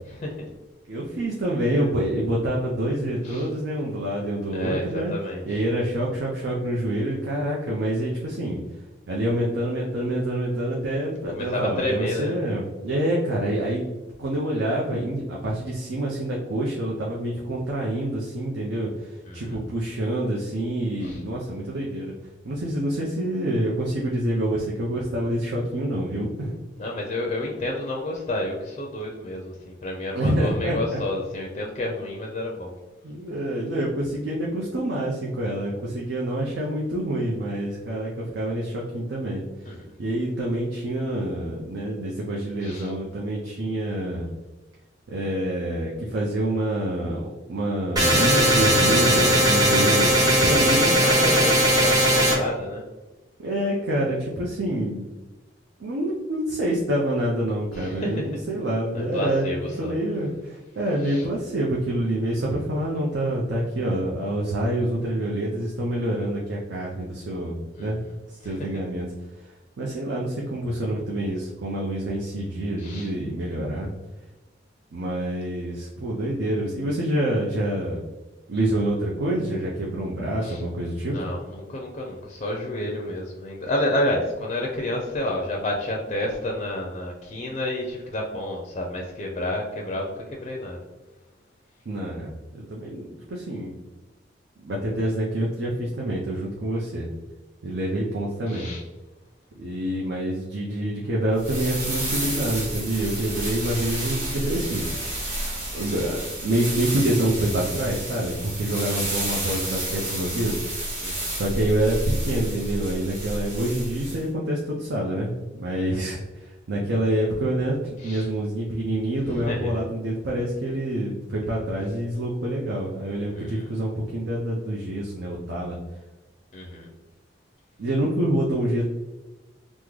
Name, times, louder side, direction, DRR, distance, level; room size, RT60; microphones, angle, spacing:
voice 1, 0.1-0.5 3.2-3.5 4.5-5.4 11.3-12.4 19.3-19.6 21.0-21.2 26.8-32.7 39.7-39.9 42.6-42.9 51.0-52.8 57.7-58.2 58.9-59.9 61.0-61.2 67.7-68.1 68.4-68.8 72.8-73.1 80.4-80.6 81.1-90.8 98.5-98.8 109.5-109.6 111.0-111.4 115.7-115.8 118.0-118.3 119.2-119.8 123.3-123.7 126.5-126.9, left 1 dB, 40° left, -1 dB, 0.4 m, -30 dB
voice 2, 0.9-5.1 5.5-8.6 9.1-13.9 14.2-22.1 22.4-26.5 30.1-31.0 33.0-39.4 40.0-44.3 45.1-51.0 53.4-55.1 55.8-68.0 68.3-69.1 69.8-73.9 74.9-78.0 78.5-81.2 91.9-93.7 94.6-97.1 97.6-98.7 99.6-104.9 105.7-106.2 106.4-110.6 111.3-125.8 127.8-128.8, right 1 dB, 80° right, -3 dB, 0.5 m, -27 dB
sound 1, 48.0-52.4, equal, 20° right, 0.8 m, -18 dB
sound 2, 101.4-114.2, right 1 dB, 50° right, 1.4 m, -30 dB
3.6 x 2.0 x 3.1 m, 1.1 s
head